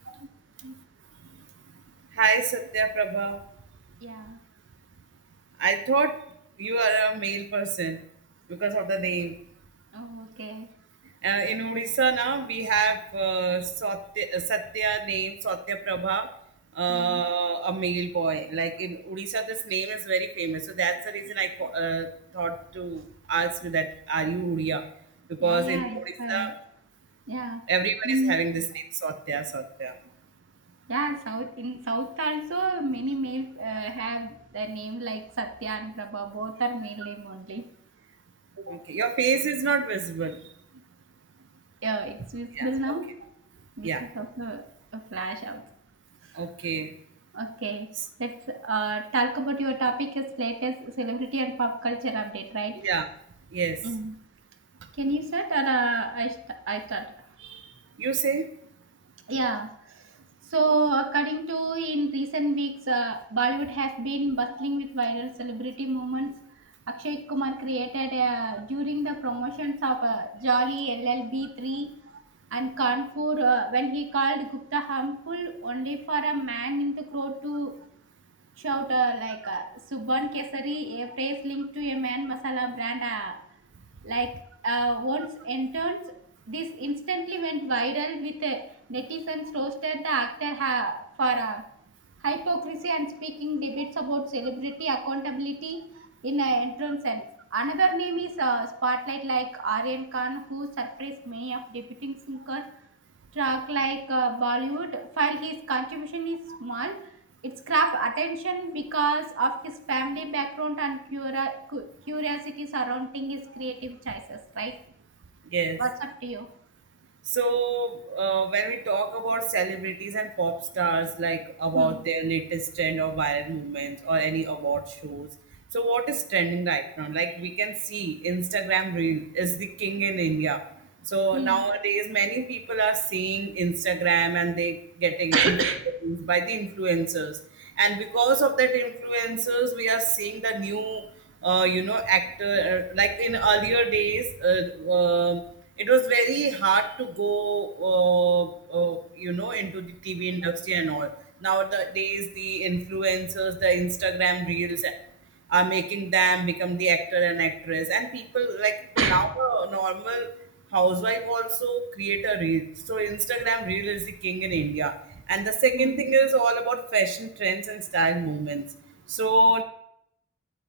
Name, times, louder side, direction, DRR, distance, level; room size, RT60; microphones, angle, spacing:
voice 1, 2.1-3.4 5.6-6.1 6.6-8.0 8.5-9.4 11.2-16.3 16.8-22.1 22.3-23.0 23.3-24.8 25.3-26.5 27.7-29.9 38.7-40.4 42.5-42.7 43.8-44.0 46.3-46.9 48.0-48.1 52.8-53.1 53.5-53.8 58.0-58.4 71.7-71.8 77.1-77.2 93.8-93.9 106.5-106.6 113.5-113.6 115.5-115.8 117.3-125.3 125.7-130.6 131.1-135.6 136.0-141.0 141.4-145.4 145.8-151.1 151.4-154.9 155.5-158.7 159.1-160.3 160.7-164.9 165.3-168.7 169.1-169.6, right 5 dB, 65° right, 8 dB, 0.5 m, -26 dB
voice 2, 4.0-4.4 9.9-10.7 16.9-17.2 25.4-26.5 27.3-27.6 28.0-28.3 30.9-37.6 38.6-38.7 41.8-43.1 43.8-44.6 44.9-45.6 47.3-47.9 48.2-52.8 53.8-54.2 55.0-57.1 57.4-57.7 59.3-59.7 60.5-66.4 66.9-71.9 72.5-77.7 78.6-83.4 84.0-84.3 84.6-86.1 86.5-91.6 92.2-95.9 96.2-97.2 97.5-102.6 103.3-107.0 107.4-114.7 115.8-116.5 121.7-122.0 131.3-131.7 135.3-135.9 159.0-159.2 165.7-166.1, right 3 dB, 85° right, 6 dB, 1.0 m, -29 dB
9.0 x 8.9 x 2.9 m, 0.72 s
head